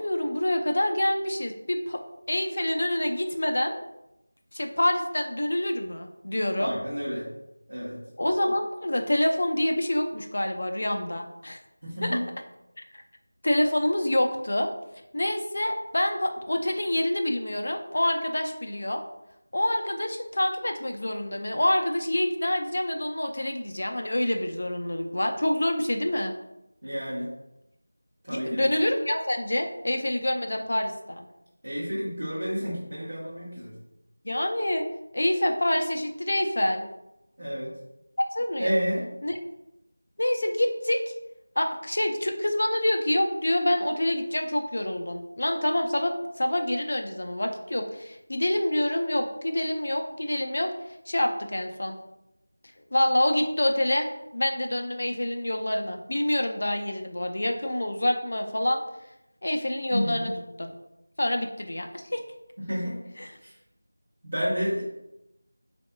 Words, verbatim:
Diyorum buraya kadar gelmişiz. Bir Eyfel'in önüne gitmeden şey Paris'ten dönülür mü diyorum. Aynen öyle. Evet. O zamanlarda telefon diye bir şey yokmuş galiba rüyamda. Telefonumuz yoktu. Neyse ben otelin yerini bilmiyorum. O arkadaş biliyor. O arkadaşı takip etmek zorundayım. Yani o arkadaşı ya ikna edeceğim ya da onunla otele gideceğim. Hani öyle bir zorunluluk var. Çok zor bir şey değil mi? Yani tabii ki. Dönülür mü ya sence? Eyfel'i görmeden Paris'ten. Eyfel'i görmediysen gitmeni ben anlamıyorum ki zaten. Yani Eyfel Paris eşittir Eyfel. Evet. Haksız mıyım? Ee? Ne? Neyse gittik. Aa, şey kız bana diyor ki yok diyor ben otele gideceğim çok yoruldum. Lan tamam sabah sabah geri döneceğiz ama vakit yok. Gidelim diyorum yok gidelim yok gidelim yok. Şey yaptık en son. Vallahi o gitti otele ben de döndüm Eyfel'in yollarına. Bilmiyorum daha yerini bu arada yakın mı uzak mı falan. Eyfel'in yollarını tuttum. Sonra bitti rüya. Ben de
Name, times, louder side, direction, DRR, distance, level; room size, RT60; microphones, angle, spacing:
voice 1, 0.0-2.0 2.3-3.8 4.5-6.7 8.2-11.6 12.0-12.1 13.4-14.7 15.1-19.0 19.5-26.3 28.3-31.3 34.2-34.9 35.1-36.9 38.3-38.7 39.2-39.3 40.2-41.1 41.6-50.7 51.1-52.0 52.9-58.8 59.4-60.3 60.6-60.7 61.2-62.2, left 1 dB, 40° left, 4 dB, 0.4 m, -26 dB
voice 2, 6.6-7.3 7.7-8.0 11.8-12.2 26.8-27.3 28.2-28.7 31.6-33.7 37.4-37.7 38.6-39.1 59.9-60.3 62.6-63.0 63.4-63.6 64.2-64.8, equal, 50° right, -8 dB, 1.1 m, -30 dB
4.0 x 3.4 x 2.3 m, 0.89 s
figure-of-eight pair, 180°, 0 cm